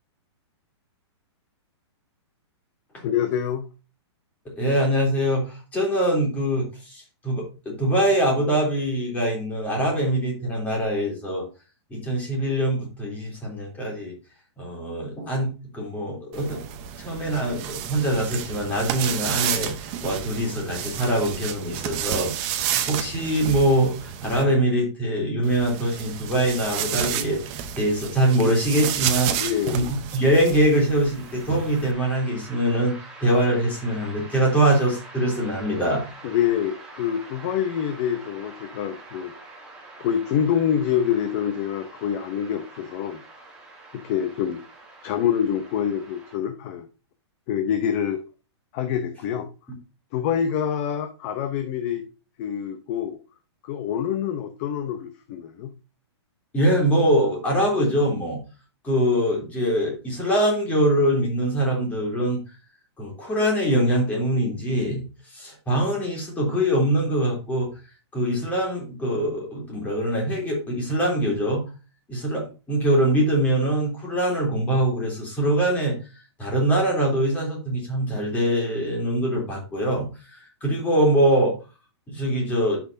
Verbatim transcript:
안녕하세요. 예, 안녕하세요. 저는 그 두, 두바이 아부다비가 있는 아랍에미리트라는 나라에서 이천십일 년부터 이십삼 년까지 어, 안, 그 뭐, 어떤, 처음에는 혼자 갔었지만 나중에는 아내와 둘이서 같이 살아본 경험이 있어서 혹시 뭐 아랍에미리트의 유명한 도시인 두바이나 아부다비에 대해서 잘 모르시겠지만 여행 계획을 세우실 때 도움이 될 만한 게 있으면은 대화를 했으면 합니다. 제가 도와드렸으면 합니다. 네, 그 두바이에 대해서 제가 그 거의 중동 지역에 대해서는 제가 거의 아는 게 없어서 이렇게 좀 자문을 좀 구하려고 저를 아, 그 얘기를 하게 됐고요. 두바이가 아랍에미리트고 그 언어는 어떤 언어를 쓰나요? 예, 뭐 아랍어죠. 뭐 그 이제 이슬람교를 믿는 사람들은 그 쿠란의 영향 때문인지 방언이 있어도 거의 없는 것 같고 그 이슬람 그 뭐라 그러나 회교 이슬람교죠. 이슬람교를 믿으면은 쿠란을 공부하고 그래서 서로 간에 다른 나라라도 의사소통이 참 잘 되는 것을 봤고요. 그리고 뭐 저기 저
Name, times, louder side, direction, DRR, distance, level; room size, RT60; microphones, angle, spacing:
voice 1, 3.0-3.6 29.4-29.8 36.2-39.3 40.0-43.2 43.9-44.6 45.0-46.9 47.5-48.2 48.7-49.5 50.1-52.1 52.4-53.2 53.6-55.7, left 9 dB, 30° left, 7 dB, 0.7 m, -26 dB
voice 2, 4.6-11.4 11.9-14.1 14.6-16.6 17.0-29.4 29.7-32.9 33.2-36.0 56.5-58.4 58.8-62.4 63.0-67.7 68.1-71.6 72.1-76.0 76.4-81.5 82.1-82.8, right 1 dB, 10° left, -2 dB, 3.2 m, -23 dB
sound 1, 16.3-24.4 25.4-31.9, right 9 dB, 25° right, 0.8 m, -31 dB
sound 2, 30.0-46.4, right 3 dB, 5° right, 2.3 m, -45 dB
12.0 x 5.9 x 2.7 m, 0.32 s
hypercardioid pair, 165°, 15 cm